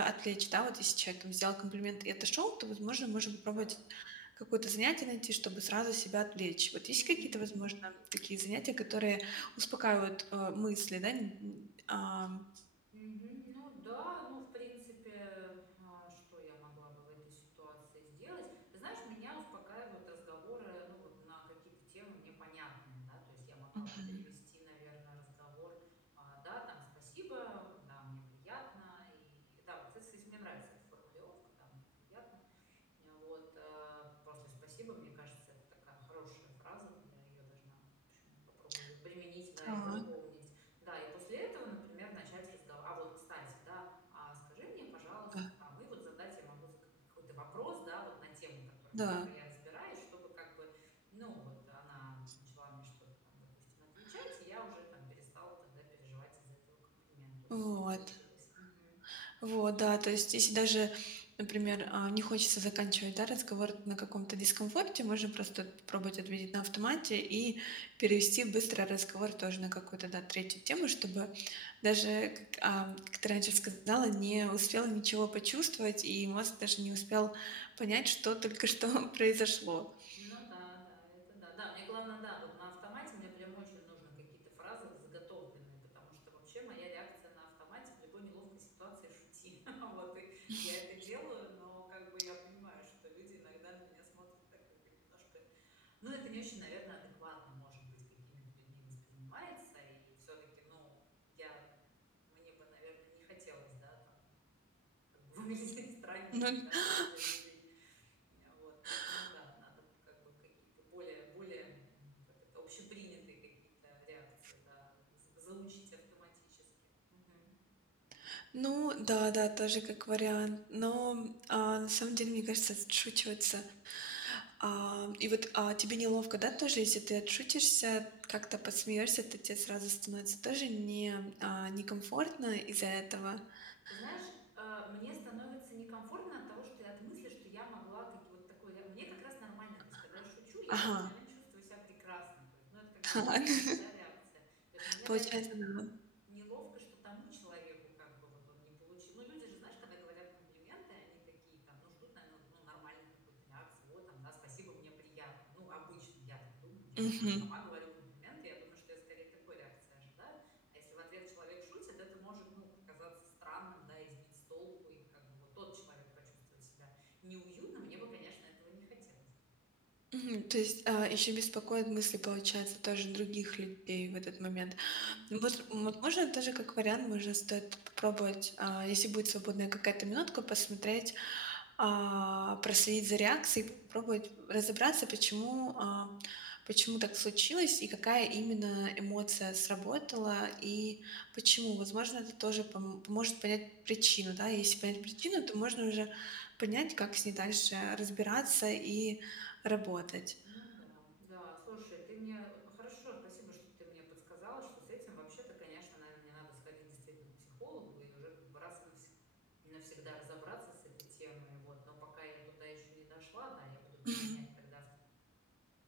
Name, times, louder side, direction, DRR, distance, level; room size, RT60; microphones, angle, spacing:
voice 1, 0.0-12.4 23.7-24.2 38.7-38.9 39.7-40.0 45.3-45.5 48.9-49.3 57.5-58.2 59.0-80.3 90.5-90.8 106.3-107.4 108.8-109.3 118.1-128.0 128.3-134.0 140.1-140.2 140.7-141.1 143.0-143.8 144.8-145.9 157.0-157.4 170.1-177.6 178.0-193.6 193.9-200.3 214.1-214.4, right 5 dB, 40° right, 11 dB, 0.4 m, -36 dB
voice 2, 6.9-7.5 12.9-25.7 26.2-30.6 30.9-31.8 32.1-32.3 32.5-46.8 47.1-56.8 57.1-57.6 57.9-59.0 80.2-101.0 101.4-101.9 102.3-104.2 105.1-110.5 110.8-112.2 112.5-116.6 117.1-117.5 133.8-145.5 146.3-169.3 174.9-175.8 194.9-195.2 200.4-209.1 209.6-214.9, right 2 dB, 85° right, -2 dB, 4.4 m, -53 dB
16.0 x 11.5 x 2.7 m, 0.84 s
head